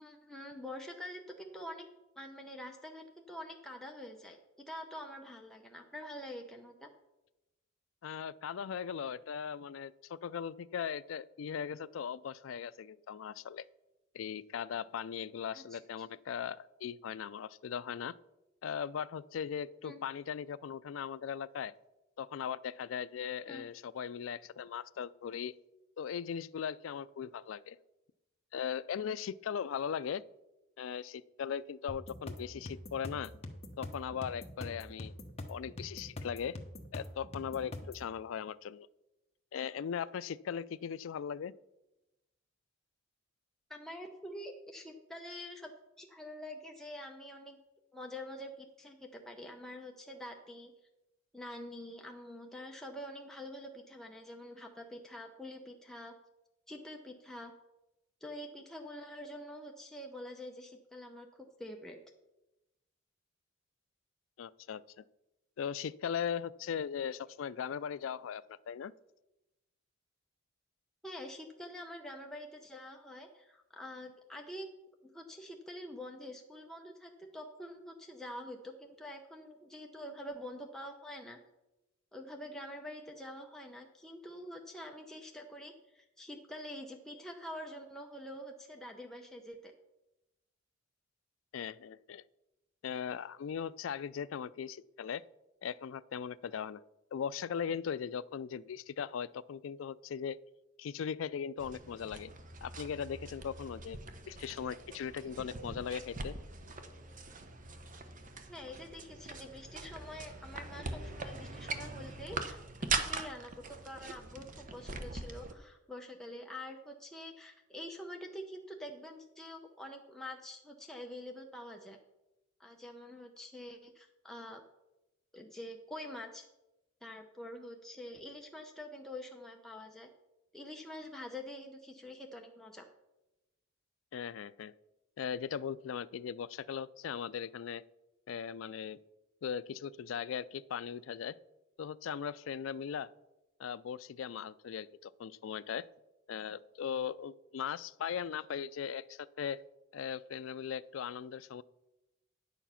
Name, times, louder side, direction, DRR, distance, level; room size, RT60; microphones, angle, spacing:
voice 1, 0.0-1.9 2.2-4.4 4.7-6.9 15.5-15.8 19.8-20.1 23.5-23.7 43.7-47.6 47.9-50.7 51.3-56.2 56.7-57.5 58.2-62.0 71.0-74.7 75.0-81.4 82.1-89.7 108.5-112.6 112.9-122.0 122.6-124.6 125.3-126.5 127.0-130.1 130.5-132.9, left 1 dB, 5° left, 1 dB, 0.7 m, -46 dB
voice 2, 8.0-13.6 14.1-18.2 18.6-21.7 22.2-25.5 26.0-27.8 28.5-30.2 30.8-33.3 33.8-35.1 35.5-36.6 36.9-38.9 39.5-41.5 64.4-65.0 65.6-68.9 91.5-92.2 92.8-95.2 95.6-96.8 97.1-100.4 100.8-102.3 102.6-104.0 104.3-106.4 134.1-134.7 135.2-137.8 138.3-139.0 139.4-141.3 141.8-143.1 143.6-145.9 146.3-149.6 149.9-151.6, left 7 dB, 75° left, 18 dB, 0.4 m, -39 dB
sound 1, 31.9-38.1, left 1 dB, 30° left, 1.1 m, -44 dB
sound 2, 101.6-115.5, right 3 dB, 40° right, 0.9 m, -42 dB
10.0 x 7.1 x 5.7 m, 0.97 s
head